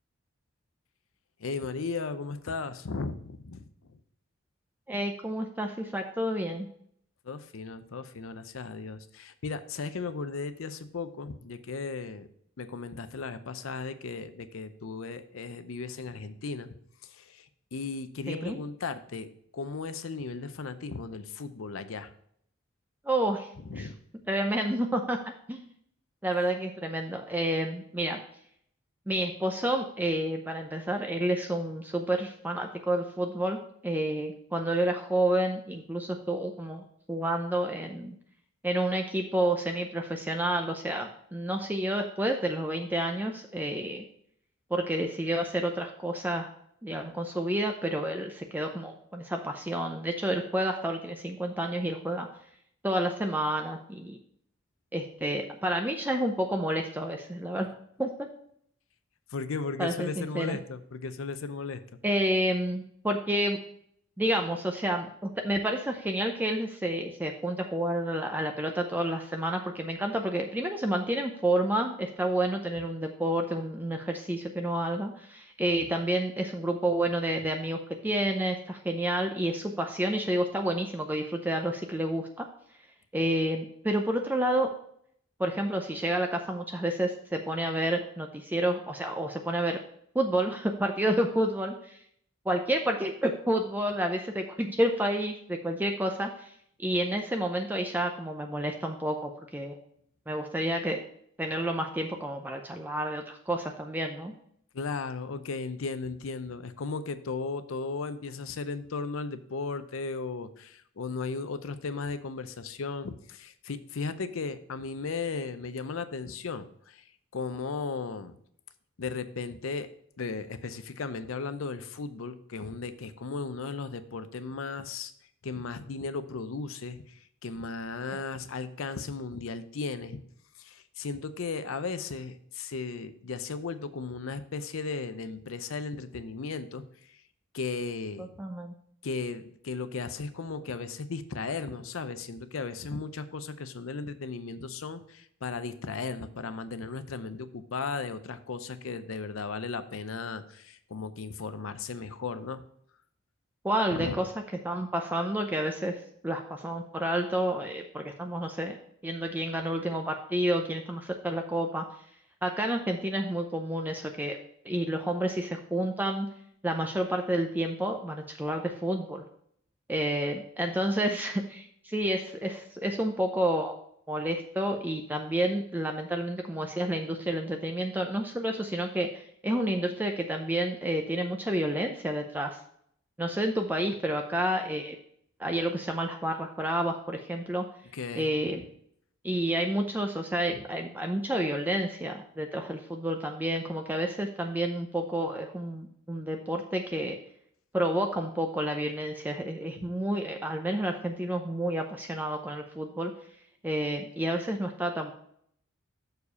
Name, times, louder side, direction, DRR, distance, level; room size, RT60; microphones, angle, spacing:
voice 1, 1.4-3.6 7.2-12.3 12.6-16.7 17.0-22.1 23.6-23.9 59.3-61.8 104.7-117.0 117.3-118.4 119.0-119.9 120.2-125.1 125.4-130.2 130.6-137.2 137.5-138.3 139.0-152.6 153.9-154.1 187.9-188.3 199.8-199.9, left 4 dB, 80° left, 12 dB, 0.6 m, -36 dB
voice 2, 4.9-6.7 18.3-18.6 23.0-23.5 23.8-23.9 24.3-25.2 25.5-25.7 26.2-28.2 29.1-38.1 38.6-44.0 44.7-46.5 46.8-52.3 52.8-54.2 54.9-57.7 58.0-58.3 59.8-60.6 62.0-63.6 64.2-82.5 83.1-84.7 85.4-89.8 90.1-92.0 92.5-96.5 96.8-99.8 100.3-101.0 101.4-104.3 128.1-128.2 138.4-138.7 153.6-154.3 154.6-156.0 156.2-158.8 159.0-161.8 162.4-164.4 164.6-166.3 166.6-169.2 169.9-173.7 174.1-182.6 183.2-185.0 185.4-187.6 188.1-188.6 189.2-197.2 197.7-203.1 203.6-205.1, right 1 dB, 10° right, 4 dB, 0.5 m, -30 dB
6.6 x 4.8 x 5.5 m, 0.67 s
head